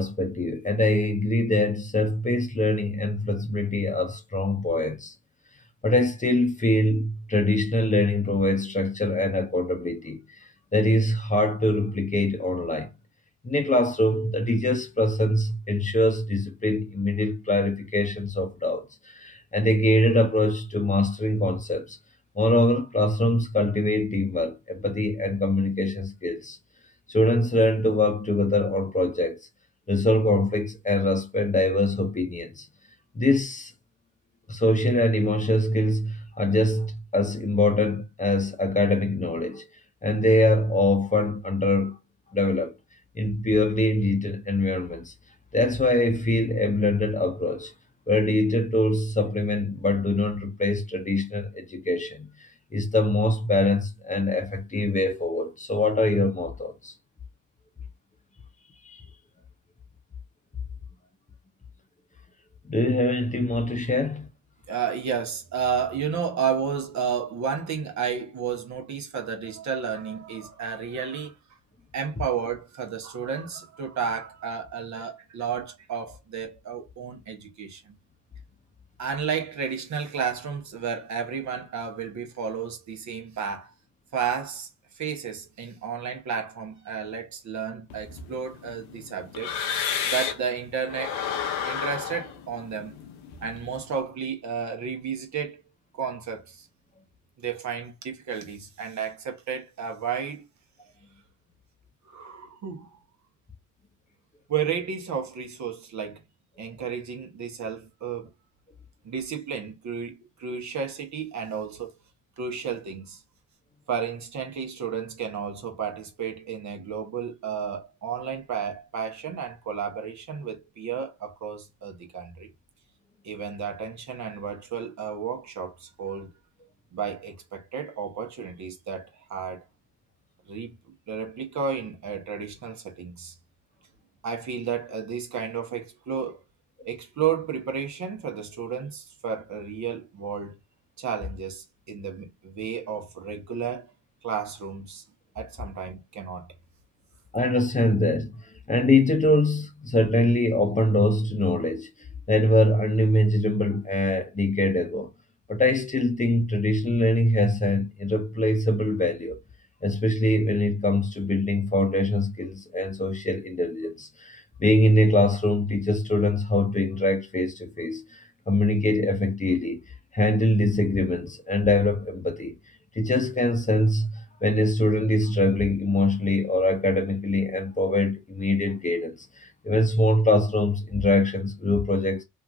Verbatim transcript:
Perspective, and I agree that self paced learning and flexibility are strong points. But I still feel traditional learning provides structure and accountability that is hard to replicate online. In a classroom, the teacher's presence ensures discipline, immediate clarifications of doubts, and a guided approach to mastering concepts. Moreover, classrooms cultivate teamwork, empathy, and communication skills. Students learn to work together on projects, resolve conflicts, and respect diverse opinions. These social and emotional skills are just as important as academic knowledge, and they are often underdeveloped in purely digital environments. That's why I feel a blended approach, where digital tools supplement but do not replace traditional education, is the most balanced and effective way forward. So, what are your more thoughts? Do you have anything more to share? Uh, yes, uh, you know, I was uh, one thing I was noticed for the digital learning is uh, really empowered for the students to take uh, a la- large of their uh, own education. Unlike traditional classrooms where everyone uh, will be follows the same path, fast faces in online platform, uh, let's learn, explore uh, the subject that the internet interested on them, and most probably uh, revisited concepts they find difficulties and accepted a wide varieties of resource like encouraging the self uh, discipline, cru- curiosity, and also crucial things. For instantly, students can also participate in a global uh, online pa- passion and collaboration with peer across uh, the country. Even the attention and virtual uh, workshops hold by expected opportunities that had re- replica in uh, traditional settings. I feel that uh, this kind of explore explored preparation for the students for a real world challenges in the m- way of regular classrooms at some time cannot. I understand that. And digital tools certainly open doors to knowledge that were unimaginable a decade ago. But I still think traditional learning has an irreplaceable value, especially when it comes to building foundation skills and social intelligence. Being in a classroom teaches students how to interact face to face, communicate effectively, handle disagreements, and develop empathy. Teachers can sense when a student is struggling emotionally or academically and provide immediate guidance. Even small classrooms, interactions, group projects,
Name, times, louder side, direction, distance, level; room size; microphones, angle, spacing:
voice 1, 0.0-5.1 5.8-10.2 10.7-12.9 13.4-22.0 22.4-26.6 27.1-29.4 29.9-32.7 33.1-33.7 34.5-39.7 40.0-42.0 42.3-42.7 43.1-45.1 45.5-47.7 48.1-56.9 58.8-59.0 62.6-64.3 147.3-148.3 148.7-151.9 152.3-155.1 155.5-159.4 159.8-169.8 170.1-172.6 172.9-182.2, left 1 dB, 20° left, 0.8 m, -23 dB
voice 2, 64.7-71.3 71.9-77.9 79.0-83.7 84.1-84.7 85.0-89.5 90.0-91.2 91.6-92.9 93.4-95.6 95.9-96.7 97.4-100.5 102.1-103.0 104.5-106.2 106.6-108.3 109.0-111.9 112.4-113.2 113.9-122.5 123.2-126.3 126.9-129.6 130.5-130.8 131.1-133.3 134.2-136.4 136.8-140.6 141.0-143.9 144.2-145.0 145.3-146.5, right 7 dB, 50° right, 1.0 m, -32 dB
sound 1, 87.9-90.5 90.9-93.9, left 8 dB, 75° left, 0.7 m, -32 dB
2.9 x 2.4 x 2.3 m
hypercardioid pair, 55°, 37 cm